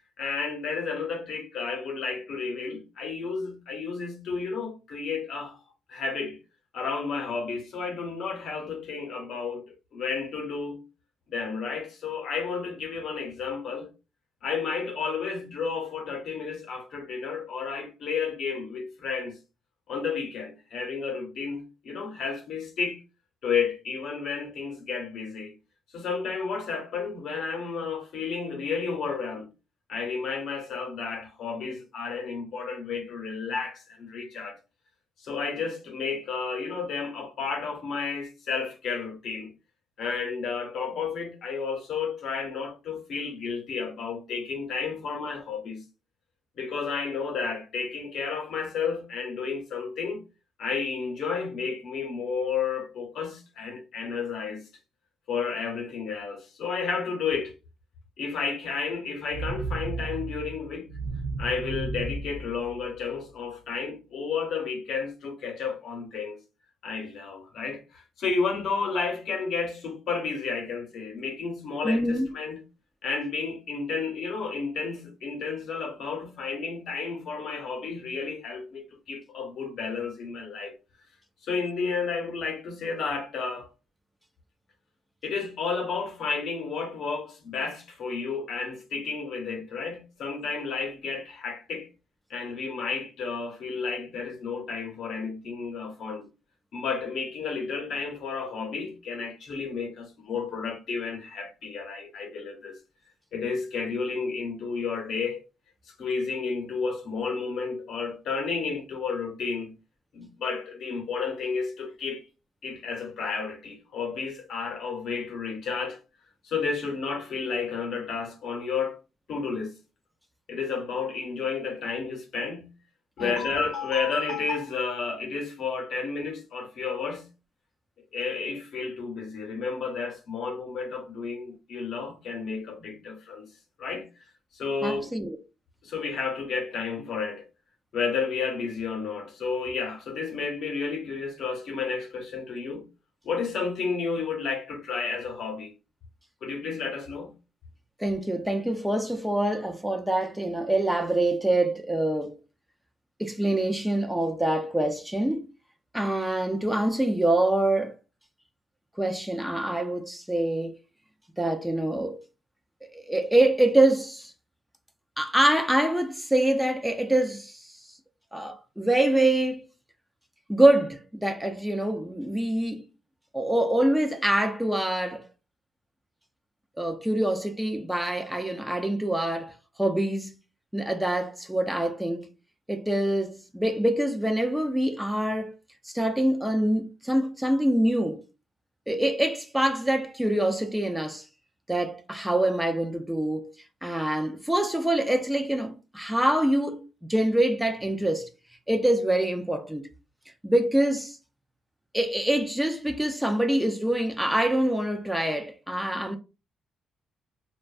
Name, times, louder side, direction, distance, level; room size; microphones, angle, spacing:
voice 1, 0.2-5.6 5.9-6.4 6.7-10.8 11.3-13.9 14.4-19.4 19.9-23.0 23.4-25.5 25.9-29.5 29.9-34.6 35.2-39.5 40.0-45.8 46.6-50.2 50.6-54.6 55.3-57.5 58.2-60.9 61.4-66.4 66.8-72.6 73.0-80.7 81.4-83.7 85.2-91.9 92.3-96.3 96.7-102.8 103.3-105.4 106.0-109.7 110.1-112.3 112.6-116.0 116.4-119.0 119.3-119.8 120.5-122.7 123.2-127.3 128.1-133.5 133.8-134.1 134.5-135.1 135.8-137.4 137.9-142.8 143.2-145.7 146.4-147.3, left 5 dB, 70° left, 0.7 m, -32 dB
sound 1, 59.3-63.3, right 3 dB, 85° right, 0.4 m, -34 dB
voice 2, 71.8-72.3 123.2-123.3 134.8-135.4 148.0-152.4 153.2-155.5 155.9-157.9 159.0-160.8 161.4-162.2 162.9-164.3 165.2-167.7 168.3-169.7 170.5-172.8 173.3-175.3 176.8-179.5 179.8-180.4 180.7-182.3 182.7-185.5 185.8-188.2 188.9-191.2 191.7-193.5 193.8-196.8 197.1-198.3 198.7-199.9 200.4-201.2 201.9-206.2, right 1 dB, 5° right, 0.4 m, -25 dB
2.5 x 2.2 x 2.3 m
cardioid pair, 90°, 0 cm